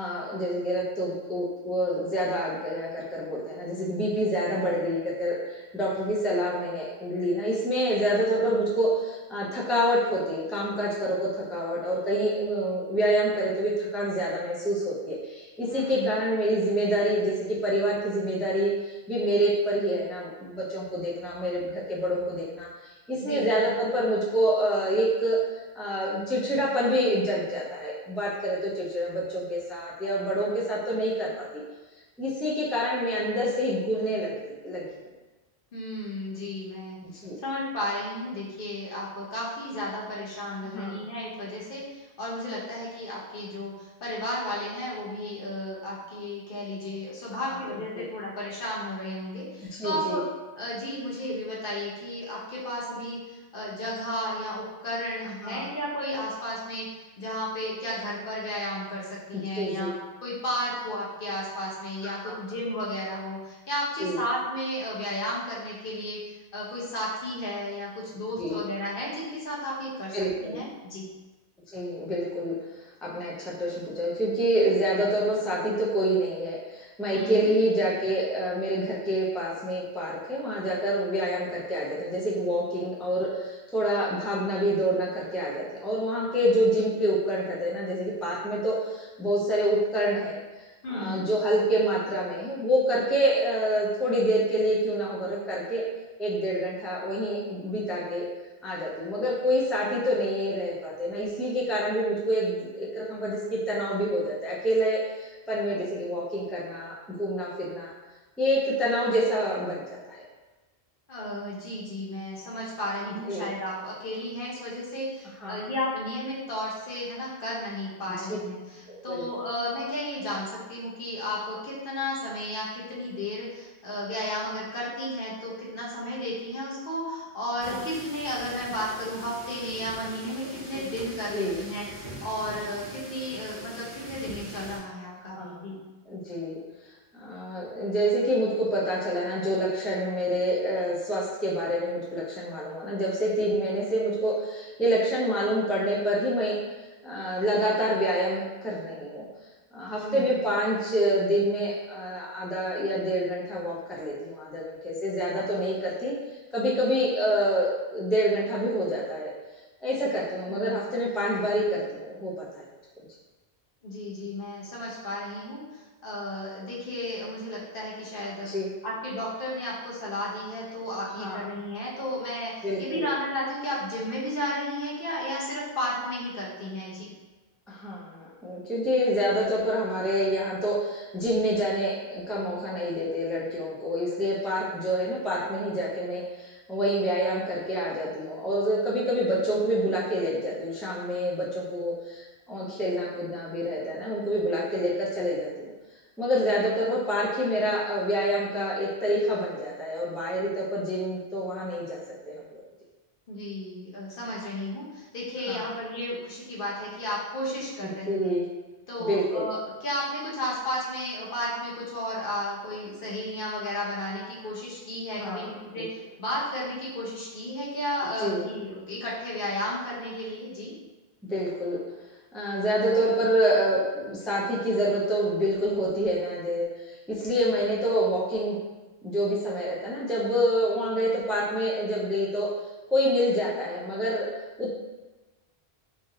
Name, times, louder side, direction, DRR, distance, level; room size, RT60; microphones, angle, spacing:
voice 1, 0.0-25.4 25.7-31.6 32.2-34.9 37.1-37.4 40.6-41.1 47.3-47.6 48.0-48.1 49.8-50.2 55.4-55.7 59.3-59.9 62.2-62.4 64.0-64.2 68.4-68.6 70.1-70.6 71.7-72.5 73.0-90.4 90.9-95.8 96.2-98.3 98.6-107.9 108.4-110.2 113.3-113.5 115.4-115.6 118.9-119.2 127.7-127.8 131.3-131.6 135.3-135.6 136.1-136.6 137.1-146.6 147.0-149.3 149.7-156.2 156.5-159.3 159.8-162.7 168.4-168.7 171.0-171.4 172.6-173.1 177.7-195.7 196.2-202.0 202.3-202.6 205.5-205.6 207.8-208.4 209.0-209.5 215.2-215.8 218.2-218.5 221.2-221.8 222.3-228.6 229.0-232.5 232.9-234.3 234.6-234.7, equal, ahead, -6 dB, 0.3 m, -27 dB
voice 2, 15.7-16.2 23.2-23.5 35.7-50.2 50.5-59.9 60.2-71.1 77.1-77.5 90.8-91.2 111.1-135.8 149.9-150.4 160.5-160.8 163.8-168.5 168.8-177.1 203.3-208.4 208.9-220.7, left 1 dB, 60° left, -5 dB, 0.9 m, -33 dB
dissolving liversalts, 127.6-134.8, equal, 25° right, 0.9 m, -42 dB
3.1 x 2.5 x 2.7 m, 1.2 s
omnidirectional pair, 1.0 m